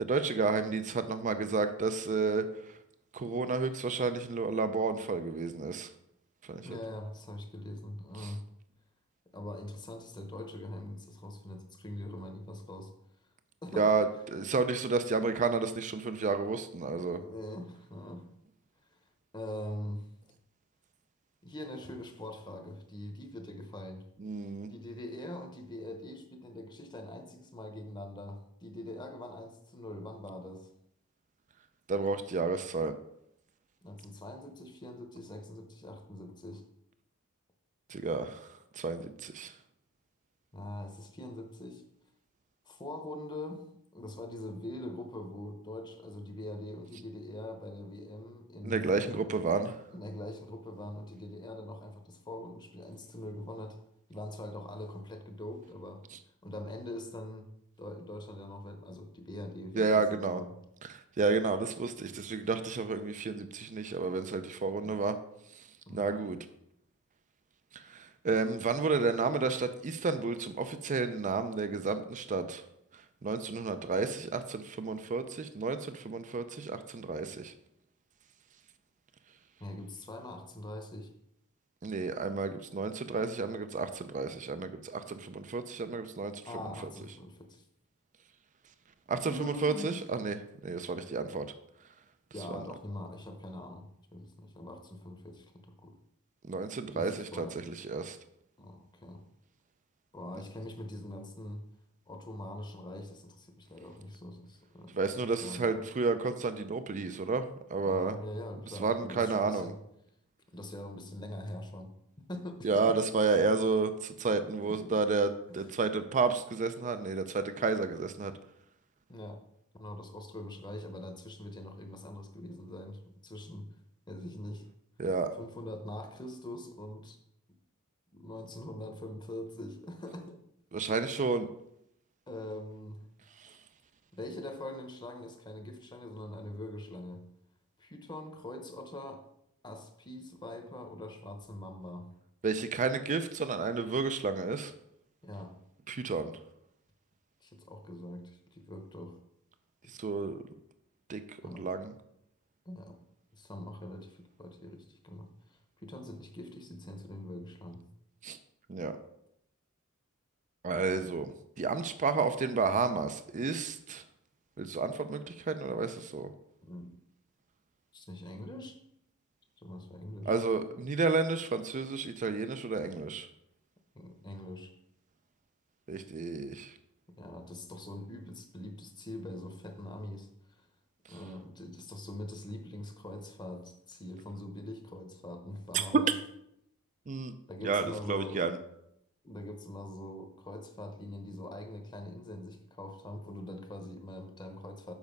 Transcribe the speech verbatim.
Der deutsche Geheimdienst hat nochmal gesagt, dass äh, Corona höchstwahrscheinlich ein Lo- Laborunfall gewesen ist. Fand ich Ja, halt. ja, das habe ich gelesen. Ähm, aber interessant ist, der deutsche Geheimdienst das rausfindet, sonst kriegen die doch immer nie was raus. Ja, ist auch nicht so, dass die Amerikaner das nicht schon fünf Jahre wussten. Also, Ja, ja. Ähm, Hier eine schöne Sportfrage, die, die wird dir gefallen. Die mh, D D R und die B R D spielten in der Geschichte ein einziges Mal gegeneinander. Die D D R gewann eins zu null. Wann war das? da brauche ich die Jahreszahl. neunzehnhundertzweiundsiebzig, vierundsiebzig, sechsundsiebzig, achtundsiebzig. Digga, zweiundsiebzig. Ah, es ist vierundsiebzig. Vorrunde, das war diese wilde Gruppe, wo Deutsch, also die B R D und die D D R bei der W M In der in, gleichen Gruppe waren. in der gleichen Gruppe waren und die D D R dann auch einfach das Vorrundenspiel eins zu null gewonnen hat. Die waren zwar halt auch alle komplett gedopt, aber und am Ende ist dann Deu- Deutschland ja noch, Welt- also die B R D Ja, ja, Weltmeister genau. geworden. Ja, genau, das wusste ich. Deswegen dachte ich auch irgendwie vierundsiebzig nicht, aber wenn es halt die Vorrunde war. Na gut. Ähm, wann wurde der Name der Stadt Istanbul zum offiziellen Namen der gesamten Stadt? neunzehnhundertdreißig, achtzehnhundertfünfundvierzig, neunzehnhundertfünfundvierzig, achtzehnhundertdreißig. Ja, gibt es zweimal achtzehnhundertdreißig. Nee, einmal gibt es neunzehnhundertdreißig, einmal gibt es achtzehnhundertdreißig, einmal gibt es achtzehnhundertfünfundvierzig, einmal gibt es Ah, neunzehnhundertfünfundvierzig. achtzehnhundertfünfundvierzig. achtzehnhundertfünfundvierzig? Ach nee, nee, das war nicht die Antwort. Das Ja, doch, war nimm mal. Ich habe keine Ahnung. Ich weiß es nicht. Aber achtzehnhundertfünfundvierzig klingt doch gut. Lese ich neunzehnhundertdreißig vor. tatsächlich erst. Ah, okay. Boah, ich kenne mich mit diesem ganzen Ottomanischen Reich, das interessiert mich leider auch nicht so. Das ist, Ich weiß nur, äh, dass es ja, halt früher Konstantinopel hieß, oder? ja, ja, Aber ja, es klar. waren Und das ist keine schon ein Ahnung. bisschen, das ist ja ein bisschen länger her schon. Ja, das war ja eher so zu Zeiten, wo da der, der zweite Papst gesessen hat. Nee, der zweite Kaiser gesessen hat. Ja, genau, das Oströmische Reich, aber dazwischen wird ja noch irgendwas anderes gewesen sein. Zwischen, weiß ich nicht, Ja, fünfhundert nach Christus und neunzehnhundertfünfundvierzig. wahrscheinlich schon. Ähm, Welche der folgenden Schlangen ist keine Giftschlange, sondern eine Würgeschlange? Python, Kreuzotter, Aspisviper oder schwarze Mamba? Welche keine Gift, sondern eine Würgeschlange ist. Ja, Python. hätte ich jetzt auch gesagt. Die wirkt doch. Die ist so dick und Ja, lang. ja. Das haben auch relativ viele Leute hier richtig gemacht. Pythons sind nicht giftig, sie zählen zu den Würgeschlangen. Ja. Also, die Amtssprache auf den Bahamas ist. Willst du Antwortmöglichkeiten oder weißt du es so? Hm. Ist nicht Englisch? So was für Englisch. Also, Niederländisch, Französisch, Italienisch oder Englisch? Hm, Englisch. Richtig. Ja, das ist doch so ein übelst beliebtes Ziel bei so fetten Amis. Äh, Das ist doch so mit das Lieblingskreuzfahrtziel von so Billigkreuzfahrten, Bahamas. Hm. Da gibt es Ja, das immer glaube ich so, gern. da gibt's immer so Kreuzfahrtlinien, die so eigene kleine Inseln sich gekauft haben, wo du dann quasi immer mit deinem Kreuzfahrt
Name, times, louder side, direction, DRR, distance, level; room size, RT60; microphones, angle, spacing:
voice 1, 0.0-2.7 3.1-5.9 6.5-6.7 8.2-8.3 13.8-17.2 24.2-24.7 31.9-32.9 37.9-38.5 38.8-39.5 48.6-49.8 59.7-60.4 60.9-65.2 65.6-65.7 65.9-66.4 67.7-72.6 73.2-77.5 81.8-86.4 89.1-90.4 90.6-91.5 92.5-92.6 96.5-98.2 104.9-108.1 108.8-109.7 112.6-118.3 125.0-125.3 130.7-131.5 133.4-133.5 142.4-144.7 145.9-146.3 149.9-150.4 151.1-151.9 158.2-158.4 158.7-159.0 160.6-164.0 164.6-166.3 170.3-173.3 175.9-176.7 185.7-185.8 187.1-187.3 187.6-188.6, right 4 dB, 35° right, 11 dB, 0.5 m, -31 dB
voice 2, 6.6-8.4 9.3-12.9 13.6-13.9 17.2-18.3 19.3-20.1 21.4-24.1 24.7-30.7 33.8-36.6 40.5-41.8 42.7-43.7 43.9-49.2 49.9-53.8 54.1-56.0 56.4-57.5 57.8-60.5 64.8-65.0 65.9-66.1 79.6-81.1 86.4-87.6 89.3-90.0 92.3-96.0 96.9-97.6 98.6-99.2 100.1-101.6 102.1-105.8 107.8-109.8 110.5-111.9 112.3-112.8 114.7-114.9 119.1-119.4 119.7-123.7 124.1-124.7 125.4-127.2 128.1-130.4 132.3-133.0 133.4-133.6 134.1-137.2 137.8-139.3 139.6-142.1 145.2-145.5 147.4-149.2 151.4-151.6 152.6-153.0 153.3-157.8 166.6-166.9 167.9-168.8 169.6-170.3 173.9-174.7 177.2-180.7 181.1-186.1 187.5-188.4 189.2-194.9, left 1 dB, 20° left, 5 dB, 1.0 m, -43 dB
7.2 x 5.3 x 5.3 m, 0.77 s
head